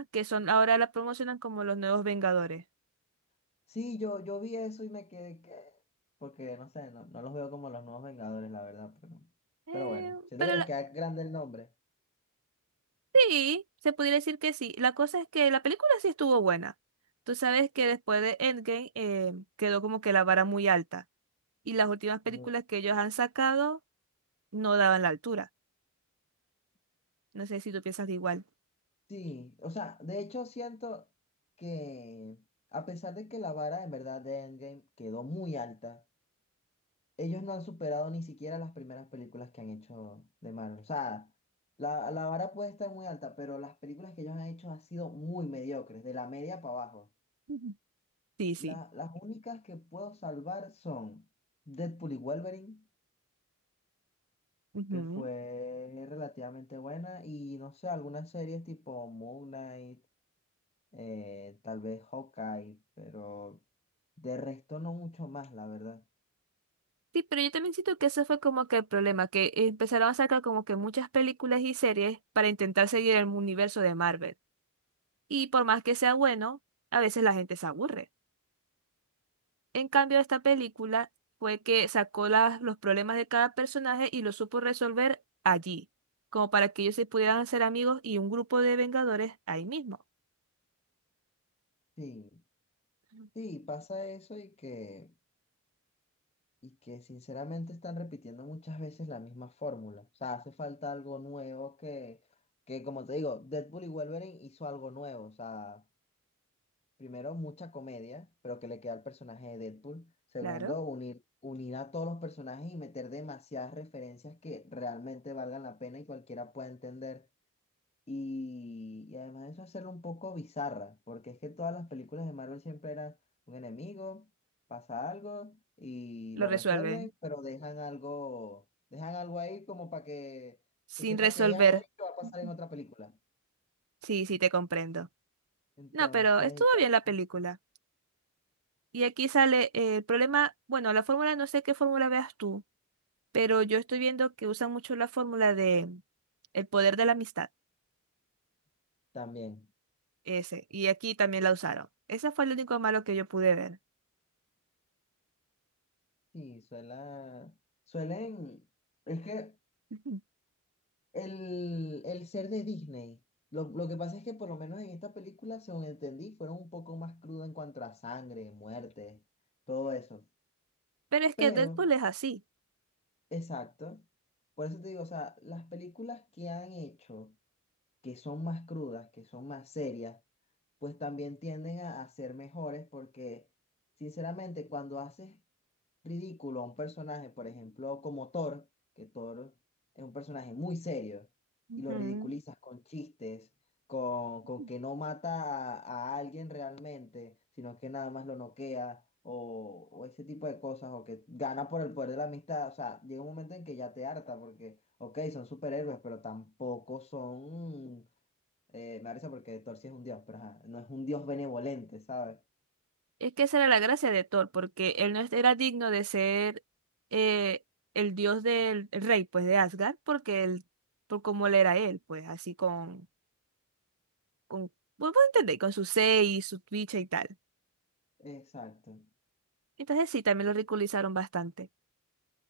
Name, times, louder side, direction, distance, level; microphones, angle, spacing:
voice 1, 0.0-2.6 9.7-10.6 13.1-16.7 17.3-21.0 21.7-23.8 24.5-25.5 27.3-28.4 47.5-47.7 48.4-48.8 54.7-55.3 67.1-74.3 75.3-76.6 76.9-78.0 79.7-81.1 81.4-85.2 85.4-85.8 86.3-90.0 93.1-93.3 110.4-110.7 126.4-127.1 131.0-131.8 134.0-135.1 135.9-137.6 138.9-142.6 143.3-146.0 146.5-147.5 150.3-153.8 159.9-160.2 171.1-172.4 191.7-192.3 194.6-194.7 213.2-216.6 217.1-217.6 217.9-220.6 221.1-223.0 224.5-224.7 225.0-227.3 229.9-231.7, right 5 dB, 85° right, 0.9 m, -28 dB
voice 2, 3.7-5.8 6.2-9.3 9.7-11.7 22.3-22.5 29.1-31.1 31.6-32.4 32.7-36.0 37.2-41.3 41.8-47.1 48.6-51.3 51.7-52.8 54.9-60.0 60.9-63.6 64.2-66.0 92.0-92.4 93.4-95.1 96.6-102.2 102.7-105.8 107.0-117.3 118.1-123.2 123.5-124.3 124.7-128.6 128.9-130.6 131.0-133.2 135.8-136.8 149.1-149.7 156.3-157.5 157.9-158.6 159.1-159.6 161.1-163.2 163.5-169.2 169.7-170.2 171.4-171.8 173.3-174.0 174.6-177.3 178.0-180.2 180.8-183.4 184.0-185.4 186.0-188.7 189.0-189.5 190.0-191.3 191.8-193.5 193.9-208.1 208.7-212.4 228.2-229.1, left 3 dB, 30° left, 0.6 m, -40 dB
head